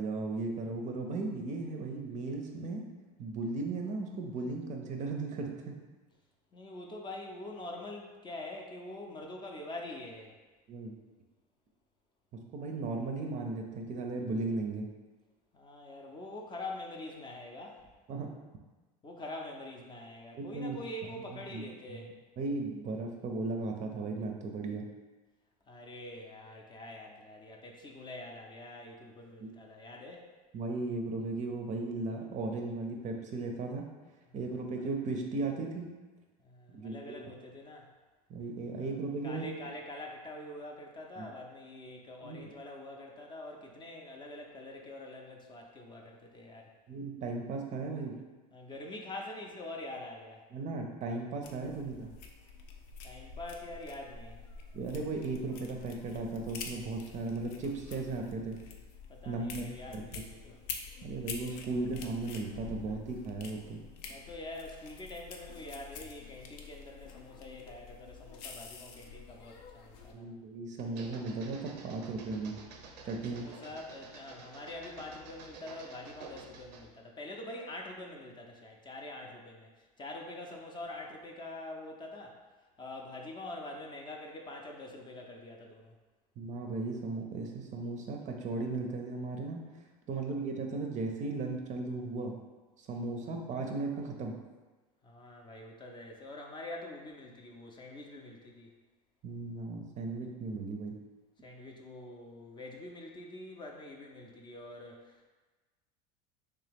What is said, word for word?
जाओ ये करो वो करो। भाई ये है भाई, मेल्स में बुलिंग है ना, उसको बुलिंग कंसिडर नहीं करते। नहीं वो तो भाई वो नॉर्मल क्या है कि वो मर्दों का व्यवहार ही है, उसको भाई नॉर्मल ही मान लेते हैं कि साले बुलिंग नहीं है। हाँ यार वो वो खराब मेमोरीज में आएगा, वो खराब मेमोरीज में आएगा, कोई ना कोई एक वो पकड़ ही लेते हैं। भाई बर्फ का गोला खाता था भाई मैं तो बढ़िया। अरे यार क्या याद आ रहा, पेप्सी गोला याद आ गया, एक रुपये में मिलता था, याद है भाई? एक रुपये की वो भाई ऑरेंज वाली पेप्सी लेता था, एक रुपये की वो ट्विस्टी आती थी, अलग अलग होते थे ना भाई। एक रुपये काले काले काला कट्टा भी हुआ करता था, बाद में ये एक ऑरेंज वाला हुआ करता था, और कितने अलग अलग कलर के और अलग अलग स्वाद के हुआ करते थे यार। टाइम पास खाया भाई, गर्मी खास है, इससे और याद आ गया ना। टाइम पास खाया कभी ना? टाइम पास यार याद नहीं। अरे वो एक रुपये का पैकेट आता था, उसमें बहुत सारे मतलब चिप्स जैसे आते थे, पता नहीं यार। अरे भाई वो स्कूल के सामने मिलता था, बहुत ही खाया वो तो। मैं तो यार स्कूल के टाइम पे मेरे को याद है, ये कैंटीन के अंदर में समोसा ये खाया करता था, समोसा भाजी पाव कैंटीन का बहुत अच्छा मिलता था। समोसा मिलता था तब पाँच रुपये में, चटनी हमारे यहाँ भी पाँच रुपये में मिलता था, और भाजी पाव दस रुपये में मिलता था। पहले तो भाई आठ रुपये में मिलता था शायद, चार या आठ रुपये में, चार रुपये का समोसा और आठ रुपये का वो होता था भाजी पाव, और बाद में महंगा करके पाँच और दस रुपये का कर दिया था दोनों। ना भाई समो ऐसे समोसा कचौड़ी मिलते थे हमारे यहाँ, तो मतलब ये रहता था जैसे ही लंच चालू हुआ समोसा पाँच मिनट में ख़त्म। हाँ भाई होता था ऐसे, और हमारे यहाँ तो वो भी मिलती थी, वो सैंडविच भी मिलती थी। ना सैंडविच नहीं मिली भाई, सैंडविच वो वेज भी मिलती थी, बाद में ये भी मिलती थी, और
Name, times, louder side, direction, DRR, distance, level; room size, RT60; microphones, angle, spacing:
voice 1, 0.0-2.9 3.2-5.8 10.7-10.9 12.3-14.9 18.1-18.3 20.4-20.8 21.5-21.6 21.9-22.0 22.4-24.8 29.4-29.5 30.5-33.9 34.3-35.9 36.7-37.0 38.3-39.5 41.2-41.3 42.2-42.5 46.9-48.2 50.5-52.1 54.7-58.6 59.3-60.3 61.0-63.8 70.1-72.5 73.0-73.5 86.4-89.6 90.1-92.4 92.8-94.4 99.2-101.0, right 3 dB, 35° right, 3 dB, 0.5 m, -36 dB
voice 2, 6.5-10.3 15.5-17.8 19.0-22.1 25.7-30.3 36.4-37.9 38.8-39.0 39.2-46.7 48.5-50.4 53.0-54.4 59.1-60.6 64.0-70.3 73.1-82.4 82.8-85.9 93.0-93.1 95.0-98.7 101.4-105.3, left 1 dB, 20° left, 1 dB, 0.5 m, -45 dB
sound 1, 51.4-70.1, left 5 dB, 80° left, 0.5 m, -47 dB
sound 2, 70.8-76.9, right 4 dB, 85° right, 0.5 m, -50 dB
3.4 x 2.8 x 3.4 m, 1.2 s
supercardioid pair, 105°, 21 cm